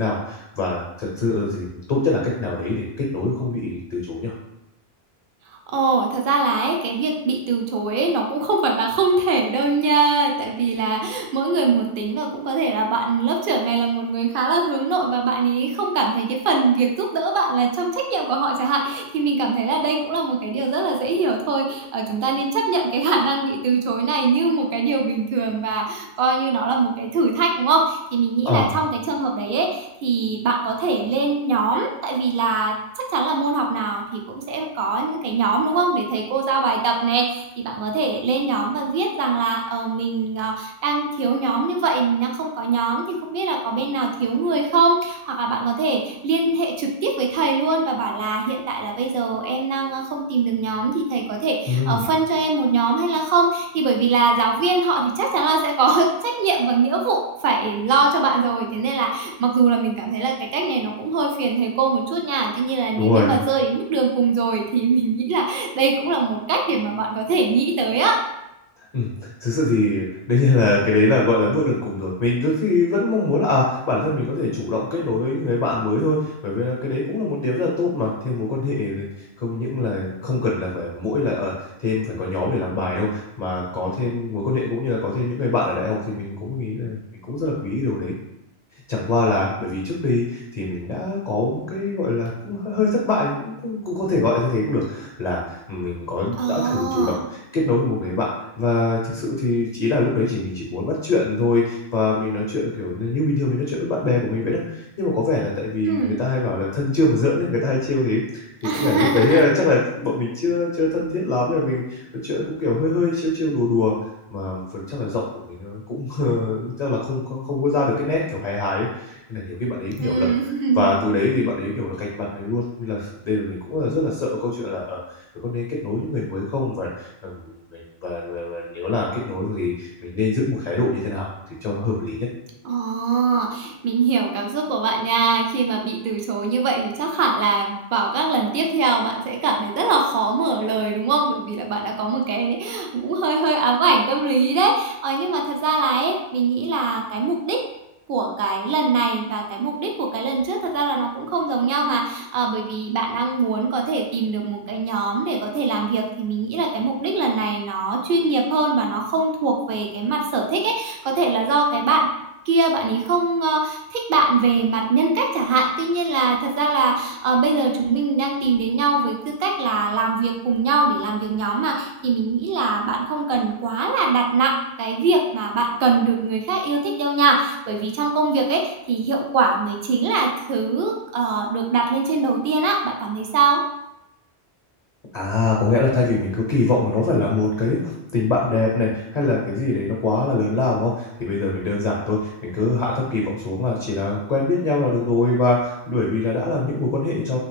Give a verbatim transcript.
nào và thật sự gì tốt nhất là cách nào đấy để kết nối không bị từ chối nhỉ? Ồ, thật ra là ấy, cái việc bị từ chối ấy, nó cũng không phải là không thể đâu nha. Tại vì là mỗi người một tính và cũng có thể là bạn lớp trưởng này là một người khá là hướng nội và bạn ấy không cảm thấy cái phần việc giúp đỡ bạn là trong trách nhiệm của họ chẳng hạn. Thì mình cảm thấy là đây cũng là một cái điều rất là dễ hiểu thôi. Ờ, chúng ta nên chấp nhận cái khả năng bị từ chối này như một cái điều bình thường và coi như nó là một cái thử thách, đúng không? Thì mình nghĩ là Ờ, trong cái trường hợp đấy ấy, thì bạn có thể lên nhóm, tại vì là chắc chắn là môn học nào thì cũng sẽ có những cái nhóm, đúng không? Để thầy cô giao bài tập này, thì bạn có thể lên nhóm và viết rằng là, ờ, mình, ờ, đang thiếu nhóm như vậy, mình đang không có nhóm thì không biết là có bên nào thiếu người không? Hoặc là bạn có thể liên hệ trực tiếp với thầy luôn và bảo là hiện tại là bây giờ em đang, ơ, không tìm được nhóm thì thầy có thể, ờ, ừm, phân cho em một nhóm hay là không? Thì bởi vì là giáo viên họ thì chắc chắn là sẽ có trách nhiệm và nghĩa vụ phải lo cho bạn rồi, thế nên là mặc dù là mình cảm thấy là cái cách này nó cũng hơi phiền thầy cô một chút nha, tuy nhiên là đúng nếu như rồi. mà rơi đến mức đường cùng rồi thì mình nghĩ là đây cũng là một cách để mà bạn có thể nghĩ tới á. Ừm, thực sự thì đương nhiên là cái đấy là, gọi là, bước đường cùng rồi. Mình đôi khi vẫn mong muốn là, à, bản thân mình có thể chủ động kết nối với người bạn mới thôi, bởi vì là cái đấy cũng là một điều rất là tốt mà. Thêm mối quan hệ thì không những là không cần là phải mỗi là, ờ, thêm phải có nhóm để làm bài đâu, mà có thêm mối quan hệ cũng như là có thêm những người bạn ở đại học thì mình cũng nghĩ là mình cũng rất là quý điều đấy. Chẳng qua là bởi vì trước đây thì mình đã có một cái, gọi là, cũng hơi hơi thất bại, cũng cũng có thể gọi như thế cũng được, là mình có đã thử chủ Ờ, động kết nối với một người bạn và thực sự thì chỉ là lúc đấy chỉ mình chỉ muốn bắt chuyện thôi và mình nói chuyện, kiểu như như bình thường mình nói chuyện với bạn bè của mình vậy đó. Nhưng mà có vẻ là tại vì người ta ừm. hay bảo là thân chưa mà giỡn nên người ta hay trêu thế, thì có vẻ lúc đấy, a, chắc là bọn mình chưa chưa thân thiết lắm nên là mình nói chuyện cũng, kiểu, hơi hơi trêu trêu đùa đùa, mà một phần chắc là giọng của mình nó cũng, ờ, chắc là không không không có ra được cái nét, kiểu, hài hài ấy, nên là nhiều khi bạn ấy hiểu lầm. Ừm. Và từ đấy thì bạn ấy, kiểu là, cạch mặt mình luôn, nên là nên là mình cũng là rất là sợ câu chuyện là, ờ, mình có nên kết nối những người mới không? Và, ừm, mình và và và nếu là kết nối thì mình nên giữ một thái độ như thế nào thì cho nó hợp lý nhất? Ờ, mình hiểu cảm xúc của bạn nha. Khi mà bị từ chối như vậy thì chắc hẳn là vào các lần tiếp theo bạn sẽ cảm thấy rất là khó mở lời, đúng không? Bởi vì là bạn đã có một cái cũng hơi hơi ám ảnh tâm lý đấy. Ờ, nhưng mà thật ra là ấy, mình nghĩ là cái mục đích của cái lần này và cái mục đích của cái lần trước thật ra là nó cũng không giống nhau mà. Ờ, bởi vì bạn đang muốn có thể tìm được một cái nhóm để có thể làm việc thì mình nghĩ là cái mục đích lần này nó chuyên nghiệp hơn và nó không thuộc về cái mặt sở thích ấy. Có thể là do cái bạn kia bạn ấy không, ơ, thích bạn về mặt nhân cách chẳng hạn. Tuy nhiên là thật ra là, ờ, bây giờ chúng mình đang tìm đến nhau với tư cách là làm việc cùng nhau để làm việc nhóm mà, thì mình nghĩ là bạn không cần quá là đặt nặng cái việc mà bạn cần được người khác yêu thích đâu nha. Bởi vì trong công việc ấy, thì hiệu quả mới chính là thứ, ờ, được đặt lên trên đầu tiên á. Bạn cảm thấy sao? À, có nghĩa là thay vì mình cứ kỳ vọng nó phải là một cái tình bạn đẹp này, hay là cái gì đấy nó quá là lớn lao, đúng không? Thì bây giờ mình đơn giản thôi, mình cứ hạ thấp kỳ vọng xuống là chỉ là quen biết nhau là được rồi và bởi vì là đã là những mối quan hệ trong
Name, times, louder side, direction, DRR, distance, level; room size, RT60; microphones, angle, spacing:
voice 1, 0.0-4.4 28.4-28.7 51.7-52.0 63.0-63.3 68.9-79.0 79.4-87.0 87.3-88.2 88.9-98.3 98.6-120.3 120.7-125.0 125.4-132.3 185.1-197.4, left 3 dB, 45° left, -2 dB, 0.7 m, -23 dB
voice 2, 5.7-32.7 33.1-68.2 96.4-97.2 105.9-106.2 108.6-109.4 120.0-120.9 132.6-147.6 148.1-162.1 162.5-174.5 174.8-183.6, right 4 dB, 60° right, 2 dB, 0.7 m, -22 dB
3.2 x 3.2 x 3.3 m, 0.86 s
omnidirectional pair, 1.1 m